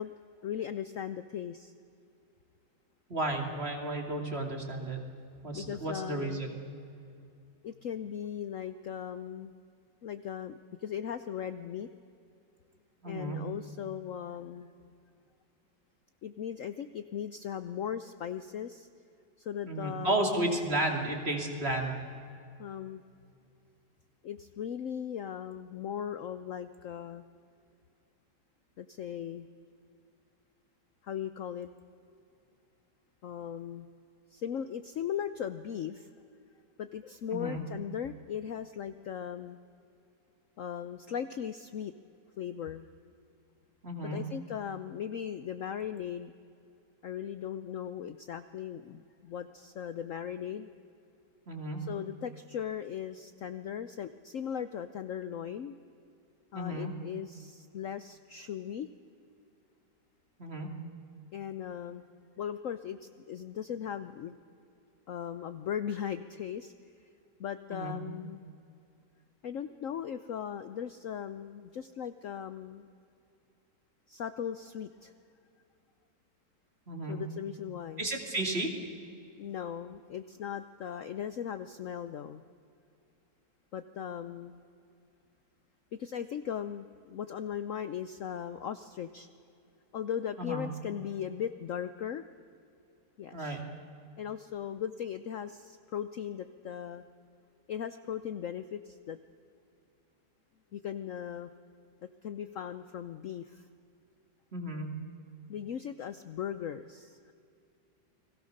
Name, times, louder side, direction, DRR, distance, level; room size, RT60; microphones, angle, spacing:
voice 1, 0.0-1.7 5.5-6.4 7.6-9.5 10.0-11.9 13.1-14.7 16.2-18.9 19.4-20.5 22.6-23.0 24.2-27.2 28.8-29.5 31.0-31.7 33.2-33.9 34.3-36.1 36.8-39.6 40.6-41.9 42.4-42.9 44.1-46.3 47.0-50.7 51.8-55.8 56.5-58.9 61.3-62.0 62.4-64.4 65.1-66.7 67.0-67.1 67.4-68.4 69.4-72.9 74.1-75.1 77.1-78.0 79.4-82.4 83.7-84.6 86.0-89.3 89.9-92.2 93.2-93.6 94.2-97.0 97.7-99.2 100.7-101.5 102.2-103.7 105.5-107.3, left 9 dB, 60° left, 11 dB, 0.9 m, -38 dB
voice 2, 3.1-5.0 5.4-6.6 13.0-13.4 19.6-22.0 37.3-37.6 43.8-44.2 51.5-51.9 56.5-56.9 60.4-60.7 67.7-67.9 76.9-77.2 78.0-78.7 90.4-90.7 93.3-93.6 104.5-105.0, right 1 dB, 35° right, 2 dB, 2.9 m, -33 dB
30.0 x 21.0 x 6.6 m, 2.5 s
omnidirectional pair, 1.9 m